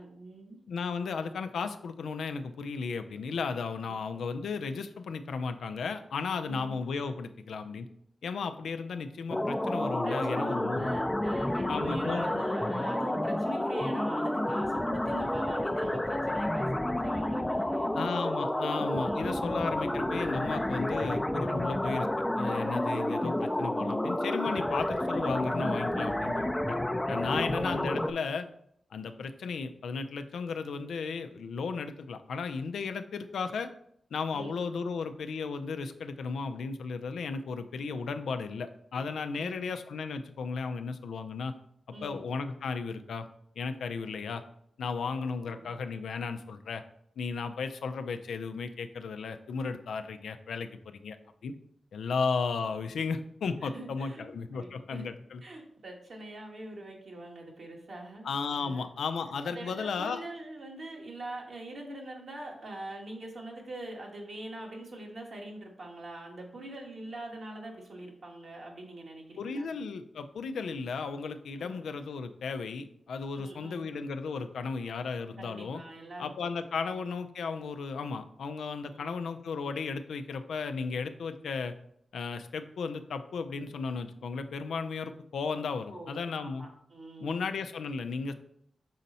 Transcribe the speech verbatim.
நான் வந்து அதுக்கான காசு குடுக்கணும்னா எனக்கு புரியலையே அப்படின்னு. இல்ல அது அவ நான் அவங்க வந்து ரெஜிஸ்டர் பண்ணி தரமாட்டாங்க. ஆனா, அத நாம உபயோகப்படுத்திக்கலாம் அப்படின்னு. ஏம்மா அப்படி இருந்தா நிச்சயமா பிரச்சனை வரும்ல. ஏன்னா ஒரு மூ அ ஆமா புரியுது. மூணு அது அது ஒரு பிரச்சனைக்குரிய இடம். அதுக்கு காசு குடுத்து நம்ம வாங்கி திரும்ப பிரச்சனைய காச குடுத்து வாங்குற மாதிரி. ஆமா, ஆமா. இத சொல்ல ஆரம்பிக்கிறப்பயே எங்க அம்மாவுக்கு வந்து பொறுப்புள்ள போயிருச்சு. அ என்னது இது ஏதோ பிரச்சனை போல அப்படின்னு. சரிம்மா நீ பார்த்துட்டு சொல்லு வாங்குறன்னா வாங்கிக்கலாம் அப்படின்னு சொல்லிட்டேன். நான் என்னன்னா அந்த இடத்துல அந்த பிரச்சனை பதினெட்டு லட்சம்ங்கிறது வந்து லோன் எடுத்துக்கலாம். ஆனா இந்த இடத்திற்காக நாம அவ்வளோ ம். தூரம் ஒரு பெரிய வந்து ரிஸ்க் எடுக்கணுமா அப்படின்னு சொல்லிறதுல எனக்கு ஒரு பெரிய உடன்பாடு இல்ல. அத நான் நேரடியா சொன்னேன்னு வச்சுக்கோங்களேன், அவங்க என்ன சொல்லுவாங்கன்னா, "அப்ப ம். உனக்கு தான் அறிவு இருக்கா? எனக்கு அறிவு இல்லையா? நான் வாங்கணுங்கிறதுக்காக நீ வேணான்னு சொல்ற. நீ நான் பேச்ச சொல்ற பேச்ச எதுவுமே கேட்கறதில்ல. திமிரெடுத்து ஆடுறீங்க, வேலைக்கு போறீங்க" அப்படின்னு எல்லா விஷயங்களும் மொத்தமா கிளம்பி வரும் அந்த இடத்துல. பிரச்சனையாவே உருவாக்கிருவாங்க அது பெருசா. அ ஆமா, ஆமா. அந்த அதற்கு இடத்துல பதிலா புரிதல் வந்து இல்லா அ இருந்திருந்திருந்தா, அ நீங்க சொன்னதுக்கு அது வேணாம் அப்படின்னு சொல்லியிருந்தா சரின்னு இருப்பாங்களா? அந்த புரிதல் இல்லாதனால தான் இப்படி சொல்லியிருப்பாங்க அப்படின்னு நீங்க நினைக்கிறீங்களா? புரிதல் அ புரிதல் இல்ல. அவங்களுக்கு ம். இடம்ங்கிறது ஒரு தேவை. அது ஒரு ம், சொந்த ம். வீடுங்கிறது ஒரு கனவு யாரா இருந்தாலும். கண்டிப்பா. அப்ப எல்லாருக்கும். அந்த கனவ நோக்கி அவங்க ஒரு ஆமா. அவங்க அந்த கனவ நோக்கி ஒரு அடி எடுத்து வைக்கிறப்ப, நீங்க எடுத்து வச்ச அ ஸ்டெப் வந்து தப்பு அப்படின்னு சொன்னோம்னு வச்சுக்கோங்களேன், பெரும்பான்மையோருக்கு கோவம் தான் வரும். கோவம். அதான் நான் மு ஆமா. ம். முன்னாடியே சொன்னேன்ல. நீங்க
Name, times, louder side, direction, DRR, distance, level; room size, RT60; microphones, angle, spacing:
voice 1, 0.0-0.6 3.8-4.1 6.4-6.8 10.0-18.4 19.0-19.6 34.3-35.1 38.9-39.8 41.9-42.2 45.4-45.7 53.6-55.0 55.4-58.8 59.4-69.7 71.6-71.8 73.3-73.9 75.4-76.3 78.9-79.1 85.9-87.4, right 1 dB, 65° right, 0 dB, 1.8 m, -44 dB
voice 2, 0.7-7.9 8.2-10.9 11.7-12.4 17.9-22.1 22.4-26.5 27.1-28.5 28.9-33.7 34.1-41.5 42.0-43.3 43.6-44.4 44.8-46.8 47.2-51.2 51.4-51.5 51.9-55.4 58.2-60.2 69.4-75.8 76.2-81.8 82.1-86.6 87.2-88.3, left 5 dB, 90° left, 8 dB, 0.5 m, -35 dB
sound 1, 9.3-28.1, left 1 dB, 15° left, 0.5 m, -30 dB
6.4 x 4.0 x 4.1 m, 0.69 s
cardioid pair, 55°, 0 cm